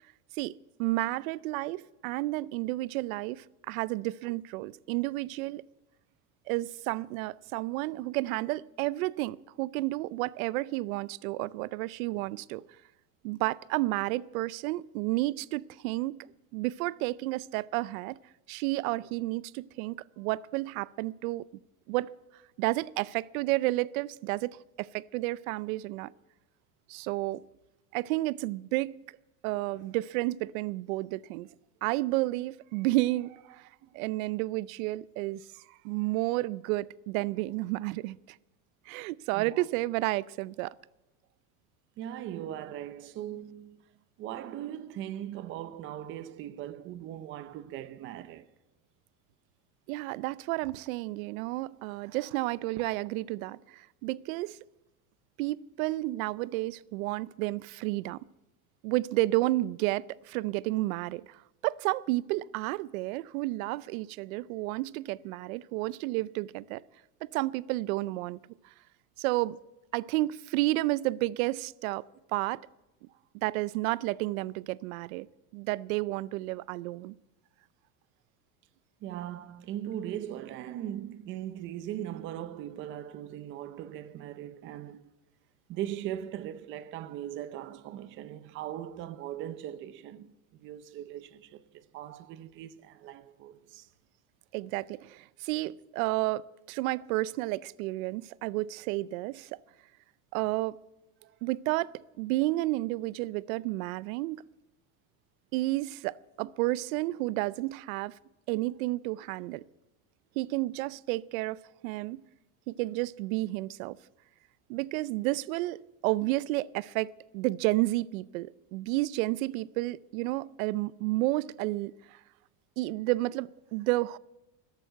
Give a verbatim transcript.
See, married life and then individual life has a different roles. Individual is some uh, someone who can handle everything, who can do whatever he wants to or whatever she wants to. But a married person needs to think before taking a step ahead. She or he needs to think what will happen to what does it affect to their relatives, does it affect to their families or not. So I think it's a big uh, difference between both the things. I believe being an individual is more good than being married. Sorry to say, but I accept that. Yeah, you are right. So, what do you think about nowadays people who don't want to get married? Yeah, that's what I'm saying, you know. Uh, just now I told you I agree to that. Because people nowadays want them freedom, which they don't get from getting married. But some people are there who love each other, who wants to get married, who wants to live together, but some people don't want to. So I think freedom is the biggest uh, part that is not letting them to get married, that they want to live alone. Yeah, in today's world, an increasing number of people are choosing not to get married, and this shift reflect a major transformation in how the modern generation views relationship, responsibilities, and life goals. Exactly. See, uh, through my personal experience, I would say this. Uh, Without being an individual, without marrying, is a person who doesn't have anything to handle. He can just take care of him, he can just be himself. Because this will obviously affect the Gen Z people. These Gen Z people, you know, are most, al- e- the, matlab, the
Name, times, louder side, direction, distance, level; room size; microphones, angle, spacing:
voice 1, 0.3-5.6 6.5-12.7 13.2-16.2 16.5-18.2 18.5-21.4 21.9-22.1 22.6-26.1 26.9-27.4 27.9-29.0 29.4-31.5 31.8-33.7 33.9-38.4 38.9-40.7 49.9-54.6 55.4-58.2 58.8-66.8 67.3-68.4 69.2-69.6 69.9-72.0 72.3-72.6 73.3-75.3 75.5-77.1 94.5-99.5 100.3-100.8 101.4-104.4 105.5-108.1 108.5-109.6 110.4-111.6 111.8-112.2 112.7-114.0 114.7-122.2 122.8-124.2, right 19 dB, 75° right, 0.6 m, -31 dB
voice 2, 39.3-39.6 42.0-43.8 44.2-48.5 73.1-73.2 79.0-85.1 85.7-93.9 101.2-101.4 106.4-106.5, right 11 dB, 30° right, 0.6 m, -39 dB
14.0 x 12.0 x 8.0 m
cardioid pair, 175°, 42 cm